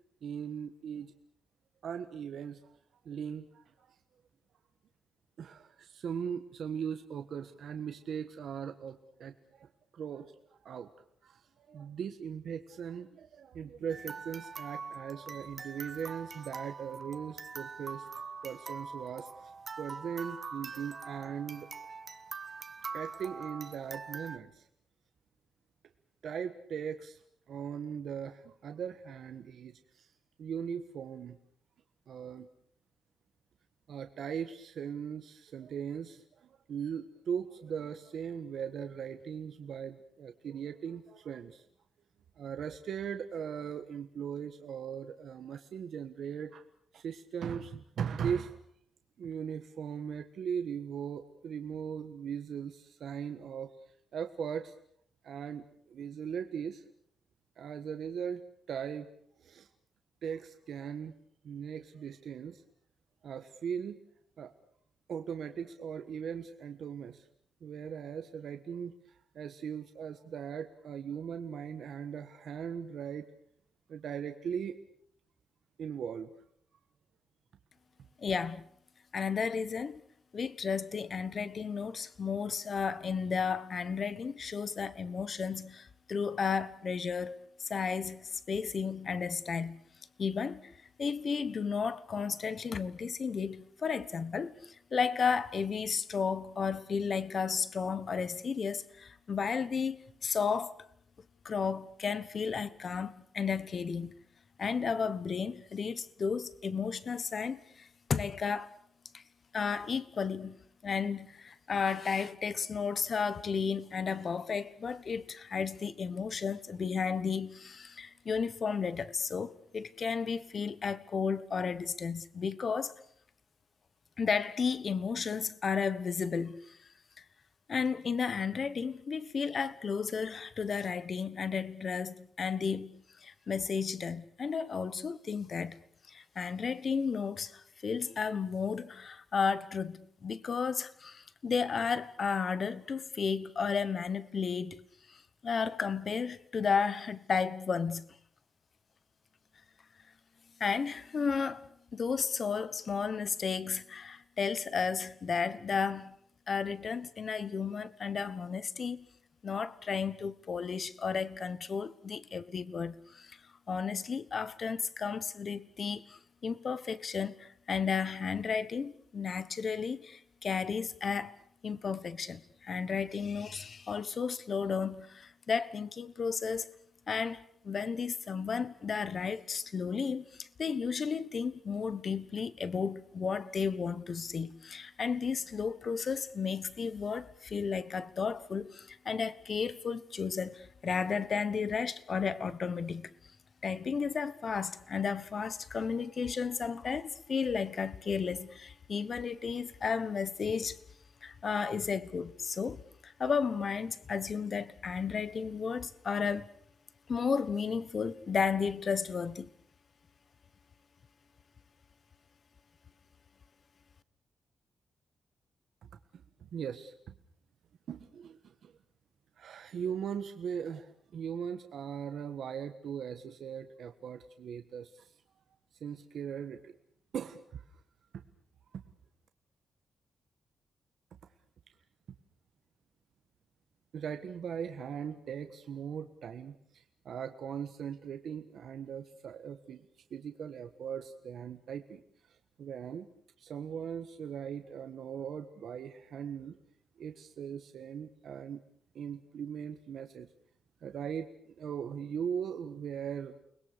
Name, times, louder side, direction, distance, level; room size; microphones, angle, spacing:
voice 1, 0.2-1.1 1.8-2.7 3.0-3.9 5.4-10.9 11.2-18.1 18.4-19.5 19.8-21.7 22.9-24.7 26.2-27.2 27.5-30.1 30.4-31.4 32.1-32.5 33.9-41.6 42.4-46.6 46.9-48.6 49.2-53.7 54.1-54.7 55.2-56.8 57.6-58.4 58.7-59.1 59.4-59.7 60.2-61.1 61.4-62.6 63.2-64.0 64.4-64.5 65.1-67.3 67.6-73.3 73.9-74.8 75.8-76.3 216.1-217.1 217.9-218.8 219.4-225.1 225.8-226.7 227.1-227.6 228.1-228.2 228.7-228.8 233.9-242.0 242.3-243.1 243.4-246.6 247.0-248.6 248.9-250.3 250.8-251.3 251.6-253.4, right 7 dB, 75° right, 1.4 m, -39 dB
sound 1, 13.9-24.4, right 5 dB, 40° right, 1.3 m, -43 dB
voice 2, 78.2-78.6 79.1-80.0 80.3-89.8 90.2-100.8 101.4-104.1 104.6-108.7 109.1-109.2 109.5-122.9 124.2-126.8 127.7-135.8 136.1-144.8 145.1-148.0 150.6-156.1 156.5-159.1 159.4-163.4 163.7-171.3 171.6-176.7 177.1-193.1 193.6-200.8 201.2-206.5 207.1-209.5, left 6 dB, 45° left, 1.3 m, -33 dB
30.0 x 21.0 x 6.8 m
wide cardioid pair, 130°, 0 cm